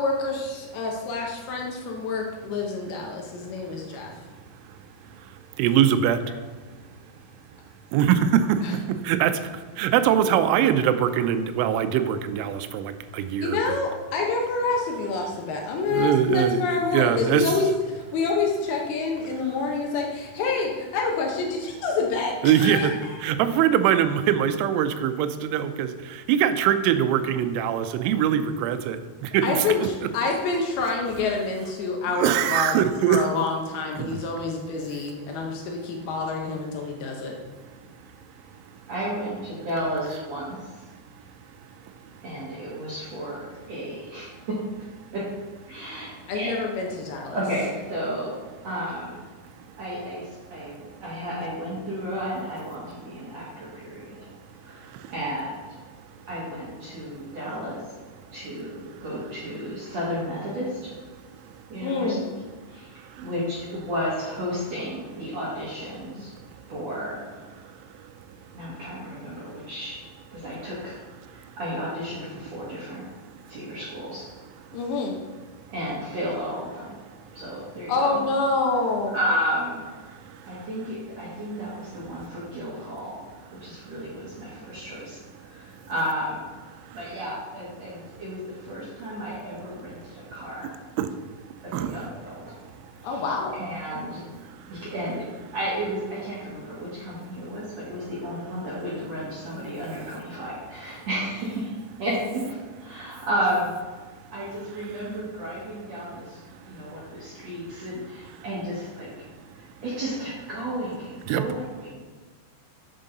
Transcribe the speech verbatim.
Workers uh, slash friends from work lives in Dallas. His name is Jeff. Did he lose a bet? that's that's almost how I ended up working in, well, I did work in Dallas for like a year. You know, I never asked if he lost a bet. I'm going to ask him that's where I yeah, we, always, we always check in in the morning. It's like, hey, I have a question. Did you lose a bet? Yeah. A friend of mine in my, in my Star Wars group wants to know because he got tricked into working in Dallas and he really regrets it. I've been, I've been trying to get him into our bar for a long time, but he's always busy, and I'm just going to keep bothering him until he does it. I went to Dallas once, and it was for a... I've never been to Dallas. Okay, so um, I, I, I, I, had, I went through and I want to be an actor, period. And I went to Dallas to go to Southern Methodist University, mm. which was hosting the auditions for... I'm trying to remember which, because I took, I auditioned for four different theater schools, mm-hmm. and failed all of them. So there's oh no. Um, I think it, I think that was the one for Guildhall, which is really was my first choice. Um, but yeah, it, it, it was the first time I ever rented a car as a young adult. Oh wow. And and I it was I can't remember which company. But it was the only one that would rent somebody under twenty-five. And um, I just remember driving down this, you know, one of the streets and, and just like, it just kept going and yep. going.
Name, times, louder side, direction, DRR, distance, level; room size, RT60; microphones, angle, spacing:
voice 1, 0.0-4.1 8.6-8.7 13.4-17.7 17.9-22.9 29.4-32.8 33.1-37.4 46.3-47.4 61.8-62.2 74.7-75.1 77.9-79.2 93.0-93.6, left 4 dB, 75° left, 1 dB, 2.3 m, -27 dB
voice 2, 5.6-6.2 7.9-9.4 9.8-13.8 15.9-17.5 22.4-22.9 23.2-29.9 32.2-33.3 34.0-34.2 91.0-91.1 91.7-92.0 111.3-111.4, right 9 dB, 85° right, 10 dB, 3.0 m, -22 dB
voice 3, 38.9-40.8 42.2-44.6 45.1-45.2 45.7-46.5 47.3-48.3 48.6-49.2 49.8-54.2 54.7-55.8 56.3-57.8 58.3-60.8 61.7-62.1 62.7-62.9 63.2-66.3 66.7-67.2 68.5-70.0 70.3-70.9 71.3-73.1 73.5-74.3 75.7-77.0 77.3-78.2 79.1-79.9 80.4-83.2 83.6-86.5 86.9-90.7 91.6-92.4 93.0-93.2 93.5-94.2 94.7-95.2 95.5-102.4 102.8-103.8 104.3-106.4 106.7-109.1 109.6-111.9, equal, 60° right, -7 dB, 1.7 m, -32 dB
8.0 x 7.6 x 3.9 m, 1.4 s
omnidirectional pair, 5.5 m